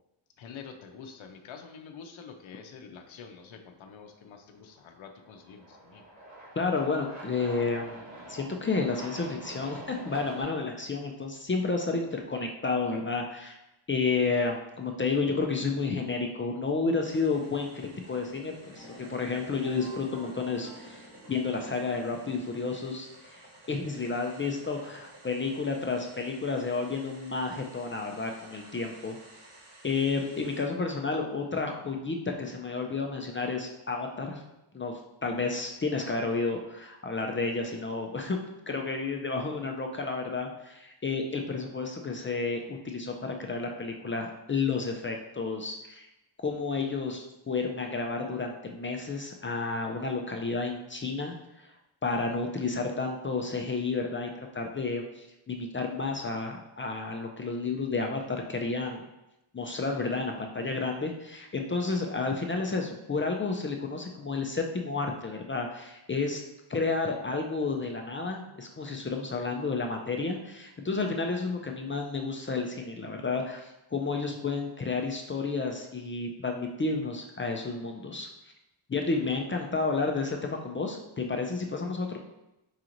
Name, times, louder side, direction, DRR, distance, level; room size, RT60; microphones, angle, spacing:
voice 1, 0.4-6.0, left 6 dB, 75° left, 4 dB, 0.6 m, -47 dB
Aircraft, 4.7-10.4, right 1 dB, 35° right, 1.2 m, -46 dB
voice 2, 6.6-8.0 8.3-13.6 13.9-29.2 29.8-34.4 34.7-38.4 38.7-46.1 46.4-51.7 52.0-59.0 59.5-66.4 66.7-78.3 78.9-82.2, left 4 dB, 25° left, 2 dB, 0.4 m, -31 dB
sound 1, 17.1-30.6, right 1 dB, 80° right, 1.5 m, -52 dB
sound 2, 18.6-22.4, equal, 5° left, 0.8 m, -53 dB
4.9 x 2.9 x 2.5 m, 0.91 s
wide cardioid pair, 100°, 48 cm